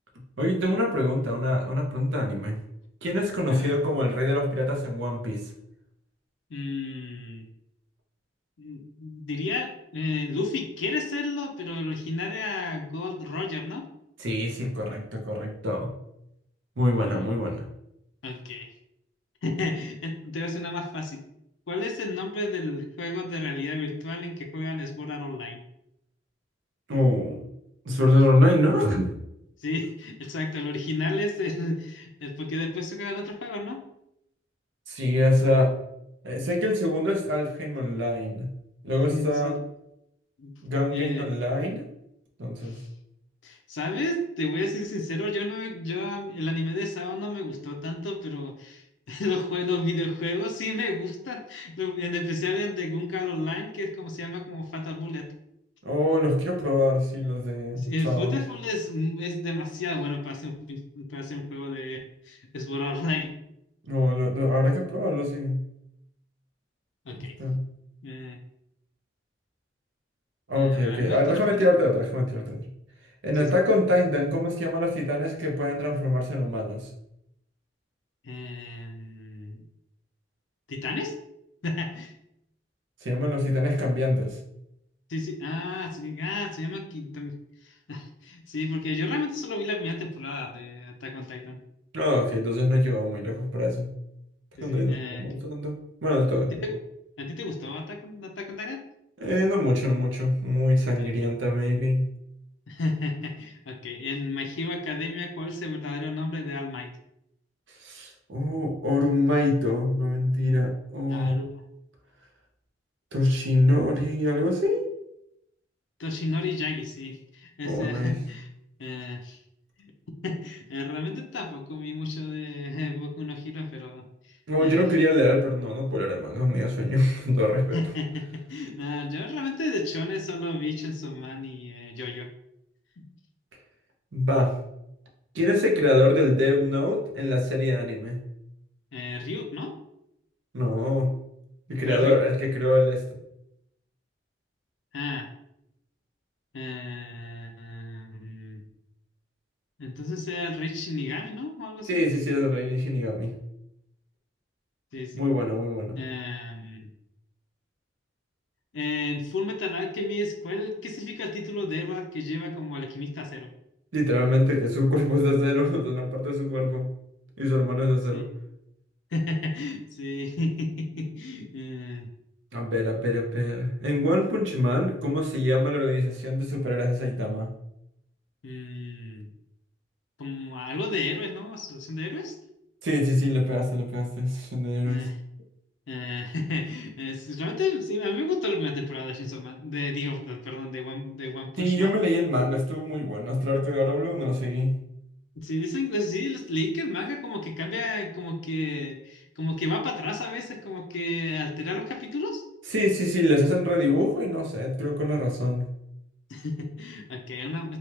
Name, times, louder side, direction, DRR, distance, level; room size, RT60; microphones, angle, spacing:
voice 1, 0.4-2.6 3.0-5.4 14.2-15.9 16.8-17.6 26.9-27.4 27.9-29.1 34.9-35.7 36.2-38.5 38.8-39.6 40.6-41.8 42.4-42.8 55.8-58.3 63.9-65.6 67.4-67.6 70.5-72.7 73.2-76.9 83.0-84.4 91.9-93.9 94.6-95.7 96.0-96.6 99.2-102.0 107.8-111.4 113.1-114.9 117.6-118.2 124.5-127.8 134.1-134.5 135.3-138.2 140.5-141.1 141.7-143.2 151.9-153.3 155.1-156.0 163.9-166.9 167.4-168.2 172.5-177.5 182.8-185.0 191.6-194.7 202.7-205.6, left 1 dB, 90° right, 2 dB, 0.7 m, -24 dB
voice 2, 6.5-7.5 8.6-13.9 17.0-17.3 18.2-18.7 19.4-21.2 21.7-25.6 29.6-33.8 39.1-39.6 40.4-40.5 40.9-41.2 42.6-42.8 43.4-55.3 57.7-63.3 67.1-67.3 68.0-68.4 70.5-71.6 73.4-73.5 78.2-79.6 80.7-81.1 81.6-82.1 85.1-87.3 87.9-91.6 94.6-95.2 96.5-96.8 97.2-98.8 101.0-101.1 102.7-106.9 111.1-111.5 116.0-118.5 118.8-119.4 119.8-119.9 120.2-124.0 124.6-124.9 127.7-132.3 138.9-139.7 141.8-142.2 144.9-145.3 146.5-148.6 149.8-151.9 154.9-155.2 156.0-156.9 158.7-163.5 167.9-168.2 169.1-172.1 178.4-179.3 180.2-182.3 184.8-185.2 185.9-192.0 195.4-202.4 206.3-207.8, left 2 dB, 90° left, 5 dB, 0.5 m, -32 dB
3.1 x 2.3 x 2.9 m, 0.80 s
head